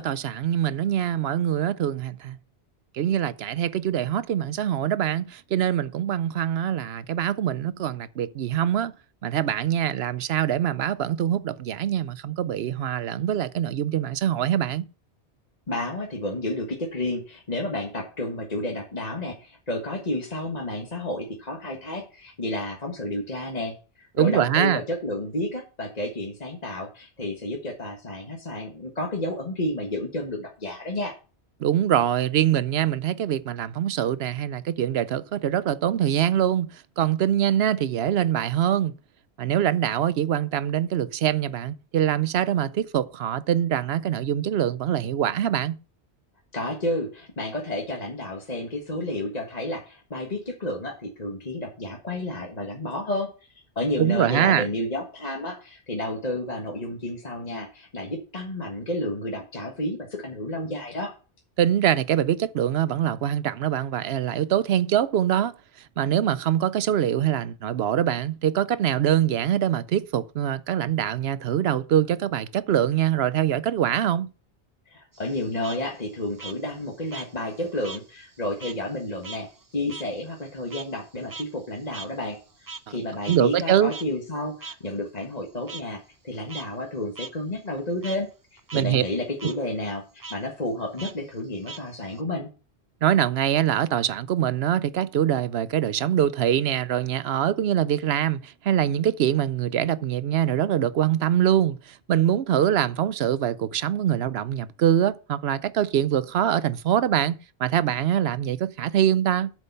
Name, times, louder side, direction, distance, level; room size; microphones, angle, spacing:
voice 1, 0.0-2.4 2.9-8.9 9.2-14.9 24.2-24.8 31.6-38.9 39.4-45.8 54.0-54.7 61.6-65.5 66.0-74.3 83.3-83.9 88.7-89.0 93.0-109.5, right 10 dB, 70° right, 0.8 m, -24 dB
voice 2, 15.7-31.2 46.5-53.3 53.7-61.1 74.9-79.5 79.7-92.5, left 1 dB, 40° left, 1.6 m, -31 dB
Frog, 75.1-78.1 78.4-83.0 83.2-83.4 83.9-84.0 84.6-84.7 85.7-85.8 86.3-86.6 87.1-87.3 87.7-88.2 88.6-88.8 89.1-89.6 90.2-90.4 91.0-92.2, right 4 dB, 25° right, 0.5 m, -40 dB
8.3 x 7.0 x 5.5 m
omnidirectional pair, 1.1 m